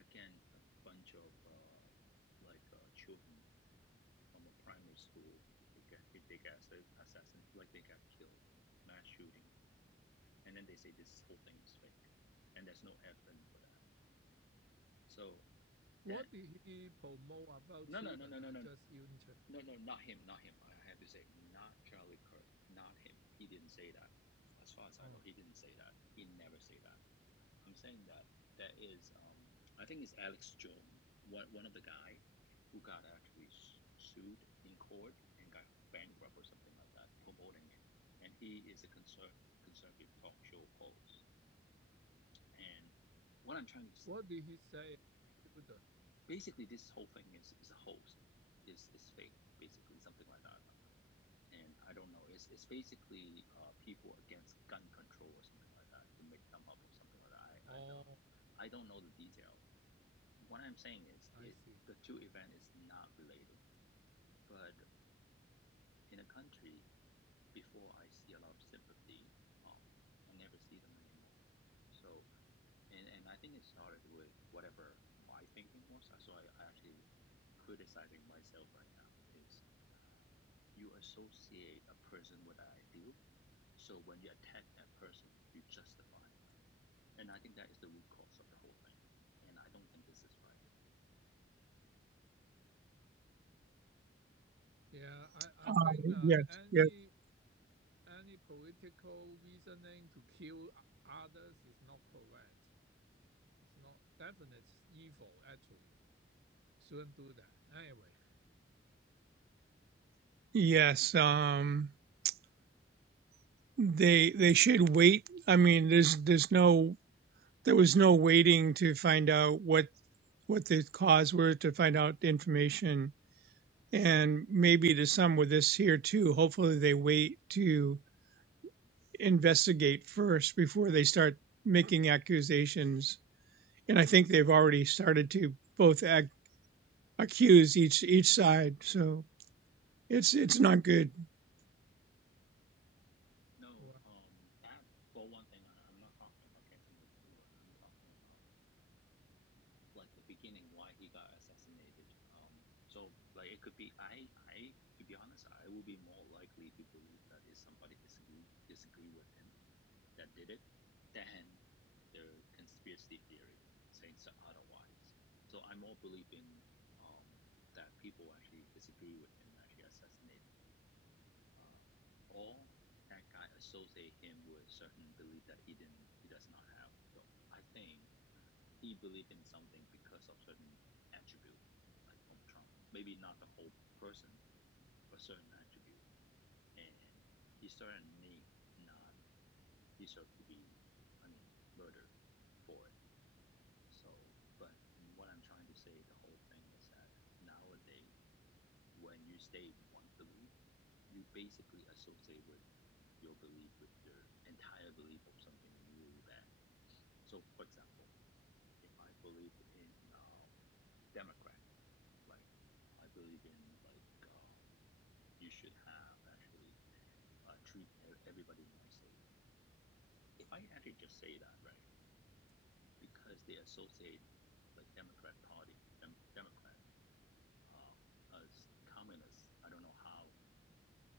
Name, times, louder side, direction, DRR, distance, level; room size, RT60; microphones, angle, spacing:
voice 1, 0.1-1.9 2.4-3.4 4.3-5.4 5.9-8.4 8.9-9.5 10.4-11.9 12.5-13.8 15.1-15.4 16.1-16.3 17.9-18.7 19.5-24.1 24.5-27.0 27.4-28.3 28.6-29.5 29.8-32.2 32.7-34.4 34.6-37.8 38.2-39.3 39.6-41.2 42.5-42.9 43.4-44.1 46.3-48.1 48.6-49.3 49.6-50.8 51.5-58.1 58.5-59.6 60.4-61.6 61.9-63.6 64.5-64.9 66.1-66.8 67.5-69.3 69.6-69.8 70.3-71.3 71.9-72.3 72.9-77.0 77.6-79.6 79.9-80.2 80.8-83.2 83.8-86.3 87.2-88.9 89.4-90.6 143.6-144.9 145.1-148.4 149.9-159.5 160.2-160.6 161.1-161.6 162.1-163.6 163.9-165.1 165.5-166.6 167.0-167.4 167.7-170.4 171.6-171.8 172.3-172.7 173.1-177.2 177.5-178.1 178.8-180.8 181.1-181.6 182.1-184.4 185.1-186.0 186.7-187.2 187.6-188.5 188.8-189.1 190.0-190.7 191.2-191.5 191.8-192.1 192.7-192.9 193.9-194.3 194.6-198.1 198.9-200.5 201.1-202.6 203.2-206.5 206.9-208.1 208.8-210.5 211.1-211.6 212.3-212.5 212.9-214.7 215.4-217.2 217.4-219.2 220.4-221.8 223.0-224.2 224.8-226.8 227.6-228.0 228.3-230.3, left 3 dB, 80° left, 6.2 m, -59 dB
voice 2, 16.0-18.2 18.6-19.3 25.0-25.2 44.1-45.0 45.5-45.8 57.6-58.2 61.3-61.8 94.9-97.1 98.1-102.6 103.8-106.0 106.8-108.2 143.8-144.0, right 2 dB, 75° right, 3.3 m, -54 dB
voice 3, 95.7-96.5 96.7-96.9 110.5-111.9 112.2-112.3 113.8-117.0 117.7-119.9 120.5-123.1 123.9-128.0 129.2-131.4 131.7-133.2 133.9-136.3 137.2-139.2 140.1-141.3, right 6 dB, 60° right, 0.3 m, -27 dB
open air
head